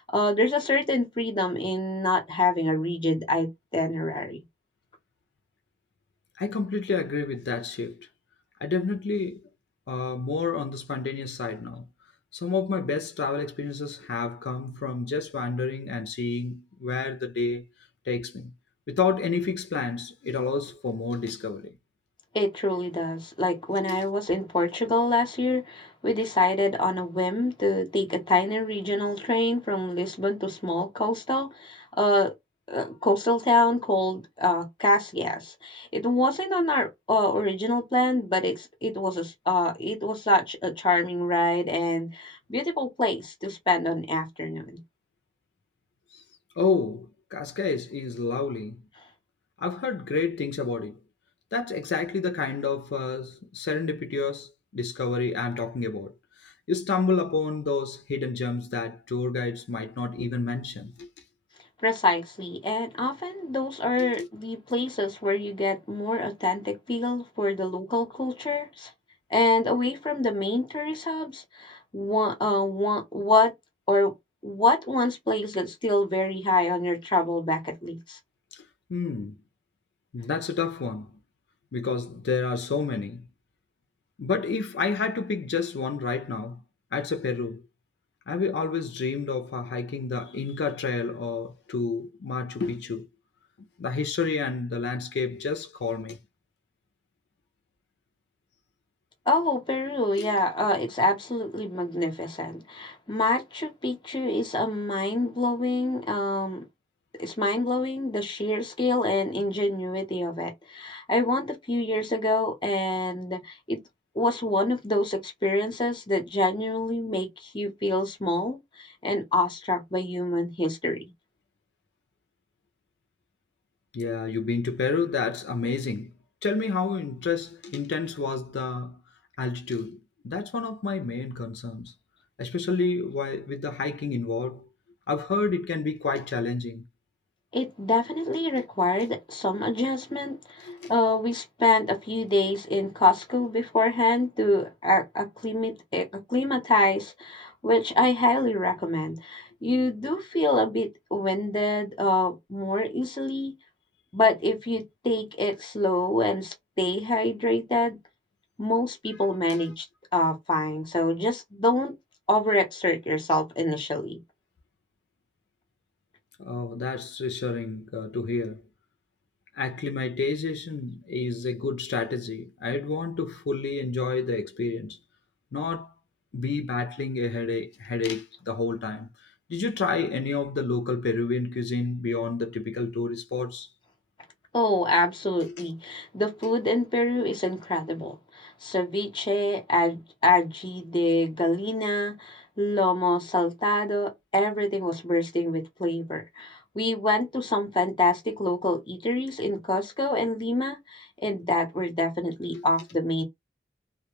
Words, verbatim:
Uh, there's a certain freedom in not having a rigid itinerary. I completely agree with that shift. I definitely uh, more on the spontaneous side now. Some of my best travel experiences have come from just wandering and seeing where the day takes me. Without any fixed plans, it allows for more discovery. It truly does. Like when I was in Portugal last year, we decided on a whim to take a tiny regional train from Lisbon to small coastal, uh, uh coastal town called uh, Caxias. It wasn't on our uh, original plan, but it's it was a, s- uh it was such a charming ride and beautiful place to spend an afternoon. Oh, Cascais is lovely. I've heard great things about it. That's exactly the kind of uh, serendipitous discovery I'm talking about. You stumble upon those hidden gems that tour guides might not even mention. Precisely, and often those are the places where you get more authentic feel for the local cultures and away from the main tourist hubs. One, uh, one, what or what one's place that's still very high on your travel bucket list? Hmm, that's a tough one because there are so many. But if I had to pick just one right now, I'd say Peru. I've always dreamed of uh, hiking the Inca Trail or to Machu Picchu. The history and the landscape just call me. Oh, Peru, yeah, uh, it's absolutely magnificent. Machu Picchu is a mind-blowing, um, it's mind-blowing, the sheer scale and ingenuity of it. I went a few years ago and it was one of those experiences that genuinely make you feel small and awestruck by human history. Yeah, you've been to Peru? That's amazing. Tell me how interest, intense was the altitude? That's one of my main concerns, especially why, with the hiking involved. I've heard it can be quite challenging. It definitely required some adjustment. Uh, we spent a few days in Costco beforehand to ac- acclimate, acclimatize, which I highly recommend. You do feel a bit winded uh, more easily, but if you take it slow and stay hydrated, most people manage uh, fine. So just don't overexert yourself initially. Oh, that's reassuring uh, to hear. Acclimatization is a good strategy. I'd want to fully enjoy the experience, not be battling a headache, headache the whole time. Did you try any of the local Peruvian cuisine beyond the typical tourist spots? Oh, absolutely. The food in Peru is incredible. Ceviche, ag- ají de gallina, lomo saltado, everything was bursting with flavor. We went to some fantastic local eateries in Cusco and Lima, and that were definitely off the main.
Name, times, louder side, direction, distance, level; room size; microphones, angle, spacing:
voice 1, 0.0-4.4 22.3-32.3 32.7-44.7 61.8-68.9 69.3-73.5 73.9-74.1 74.4-78.2 99.3-106.6 107.2-113.8 114.1-121.0 137.5-153.5 154.1-158.0 158.6-159.9 160.1-161.9 162.3-164.2 184.5-203.2, left 2 dB, 25° left, 0.7 m, -26 dB
voice 2, 6.4-8.1 8.6-9.4 9.9-11.8 12.3-17.6 18.1-18.5 18.9-21.7 23.8-24.1 46.1-46.2 46.6-48.8 49.6-51.0 51.5-56.1 56.4-61.1 64.0-64.3 78.5-78.6 78.9-79.3 80.1-81.1 81.7-83.2 84.2-86.6 86.9-87.6 88.3-93.1 93.8-96.2 100.2-100.3 123.9-126.1 126.4-129.0 129.4-130.0 130.2-131.9 132.4-134.7 135.1-136.8 140.6-140.9 159.5-159.6 166.4-168.6 169.5-175.0 175.5-175.9 176.3-183.7 185.6-185.7 202.5-202.6, left 4 dB, 65° left, 0.4 m, -29 dB
2.1 x 2.1 x 2.9 m
head